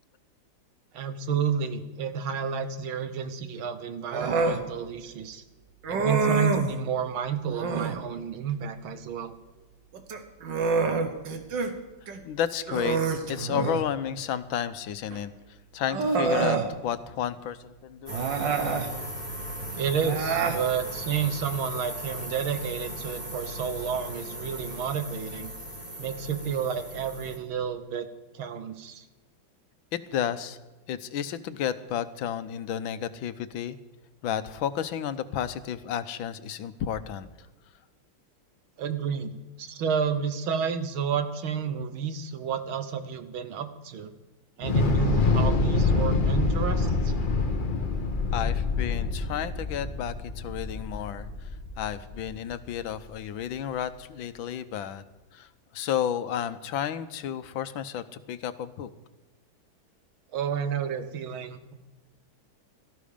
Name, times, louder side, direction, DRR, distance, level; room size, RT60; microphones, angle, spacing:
voice 1, 0.9-5.4 5.9-9.3 19.7-25.5 26.0-28.1 28.3-29.0 38.8-44.1 44.6-47.1 60.3-61.7, right 7 dB, 90° right, 10 dB, 1.9 m, -30 dB
Human voice, 4.1-4.6 5.8-6.7 7.5-8.0 9.9-11.7 12.1-12.2 12.7-13.9 15.1-15.2 15.9-16.7 18.1-18.9 20.0-20.6, right 4 dB, 65° right, 2.0 m, -27 dB
voice 2, 12.2-13.0 13.3-15.3 15.7-18.2 29.9-30.6 30.9-33.8 34.2-37.3 48.3-51.3 51.8-55.0 55.3-55.5 55.7-58.9, left 9 dB, 80° left, 13 dB, 1.5 m, -32 dB
sound 1, 18.1-27.4, right 1 dB, 25° right, 3.9 m, -37 dB
Thunder / Explosion, 44.6-52.8, left 4 dB, 30° left, 1.0 m, -26 dB
17.5 x 13.5 x 5.1 m, 1.2 s
omnidirectional pair, 2.2 m